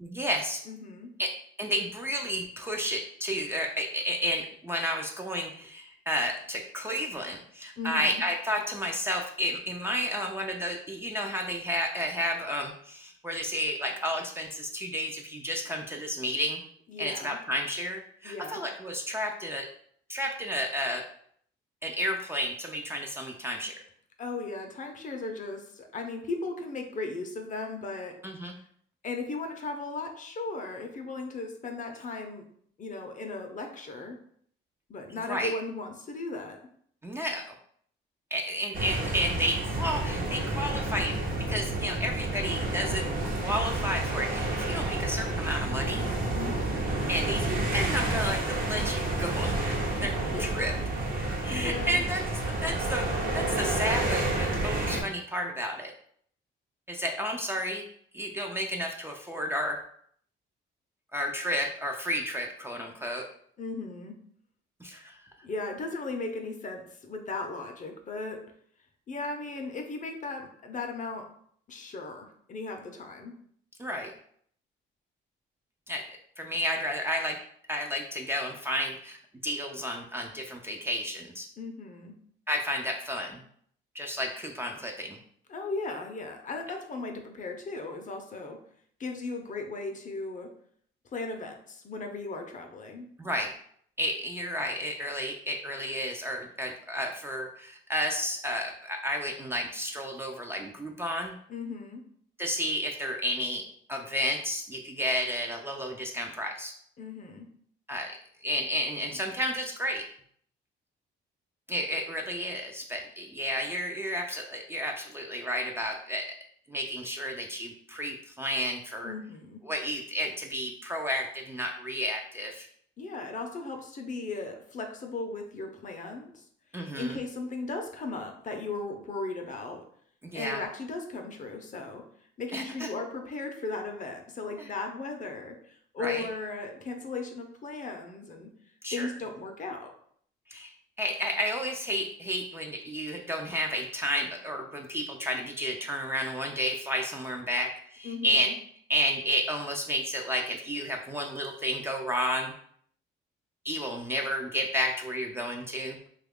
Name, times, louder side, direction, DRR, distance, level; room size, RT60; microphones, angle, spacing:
voice 1, 0.0-0.6 1.2-1.3 1.6-16.6 17.0-19.7 20.1-21.0 21.8-23.7 28.2-28.6 35.3-35.5 37.0-37.5 38.3-46.1 47.1-47.5 47.7-50.7 51.4-55.9 56.9-57.8 58.1-59.8 61.1-63.3 64.8-65.3 73.8-74.1 75.9-76.1 76.4-77.4 77.7-81.5 82.5-83.4 83.9-85.2 93.2-93.5 94.0-101.3 102.4-106.7 107.9-110.1 111.7-116.4 116.7-119.1 119.6-122.7 126.7-127.2 130.2-130.6 132.5-132.9 134.6-134.7 136.0-136.3 138.8-139.1 140.5-148.5 148.9-152.5 153.6-156.0, equal, 10° right, 1 dB, 0.4 m, -32 dB
voice 2, 0.7-1.1 7.8-8.2 16.9-17.4 18.2-18.6 24.2-28.2 29.0-32.4 32.8-34.2 34.9-36.6 46.3-46.8 50.3-50.7 51.2-52.0 63.6-64.2 65.4-68.4 69.1-71.2 71.7-73.4 81.6-82.1 85.5-88.6 89.0-90.5 91.1-93.1 101.5-102.0 107.0-107.5 119.0-119.6 123.0-126.4 127.0-129.8 130.3-132.0 132.4-138.5 138.9-139.9 148.0-148.5, left 3 dB, 40° left, 4 dB, 0.6 m, -37 dB
sound 1, 38.7-55.0, right 2 dB, 45° right, 0.7 m, -30 dB
2.9 x 2.3 x 3.5 m, 0.63 s
cardioid pair, 90°, 20 cm